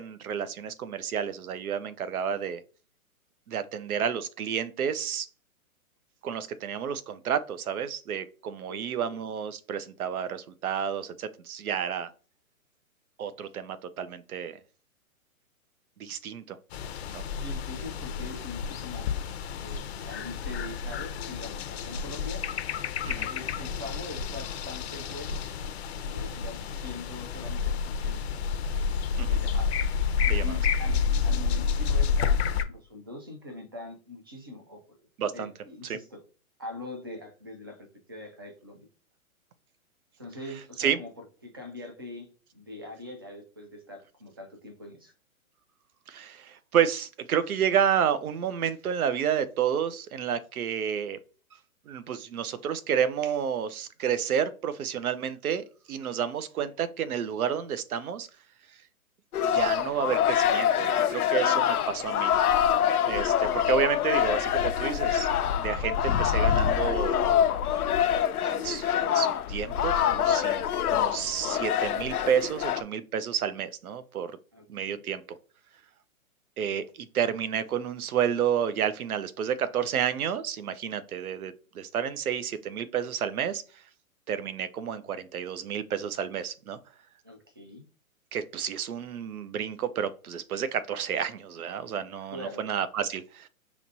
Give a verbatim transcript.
en relaciones comerciales, o sea, yo ya me encargaba de, de atender a los clientes con los que teníamos los contratos, ¿sabes? De cómo íbamos, presentaba resultados, etcétera. Entonces ya era otro tema totalmente distinto, ¿no? Y entonces, ¿por qué decidiste como salirte, sabes, y la organización en Colombia? Y el pago es bastante bueno, ya siendo solamente de llamadas. De llamadas. Al momento que no están, los sueldos se incrementan muchísimo. O, bastante, eh, sí. Esto, hablo de, desde la perspectiva de acá de Colombia. Entonces, o sea, sí. Como por qué cambiar de, de área ya después de estar como tanto tiempo en eso. Pues creo que llega un momento en la vida de todos en la que pues, nosotros queremos crecer profesionalmente y nos damos cuenta que en el lugar donde estamos ya no va a haber crecimiento. Yo creo que eso me pasó a mí. Este, porque obviamente, digo, así como tú dices, de agente empecé ganando en su, en su tiempo como siete mil pesos, ocho mil pesos al mes, ¿no? Por medio tiempo. Eh, y terminé con un sueldo ya al final, después de catorce años, imagínate, de, de, de estar en seis, siete mil pesos al mes, terminé como en cuarenta y dos mil pesos al mes, ¿no? Okay. Que pues sí es un brinco, pero pues después de catorce años, ¿verdad? O sea, no, no fue nada fácil.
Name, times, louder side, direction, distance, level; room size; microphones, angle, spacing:
voice 1, 0.0-2.6 3.5-5.3 6.2-12.1 13.2-14.6 16.0-16.6 17.1-17.2 23.1-23.3 29.2-29.4 30.3-30.6 35.2-35.5 35.9-36.0 40.8-41.0 46.1-51.2 51.9-58.3 59.4-62.4 63.0-65.3 65.6-67.3 68.5-74.3 74.7-75.2 76.6-83.8 84.3-86.8 88.3-93.5, right 8 dB, 75° right, 0.8 m, -30 dB
voice 2, 8.7-9.2 17.4-19.1 19.6-22.4 23.3-25.4 26.0-28.2 29.2-29.9 30.4-31.0 31.2-35.0 35.3-36.2 36.6-38.9 40.2-41.1 41.4-45.1 61.8-62.4 74.5-75.0 87.2-87.8 92.2-92.6, left 2 dB, 20° right, 0.3 m, -43 dB
sound 1, 16.7-32.6, left 6 dB, 50° left, 0.6 m, -29 dB
sound 2, 59.3-72.8, left 9 dB, 90° left, 0.6 m, -25 dB
5.1 x 3.1 x 2.6 m
hypercardioid pair, 145°, 43 cm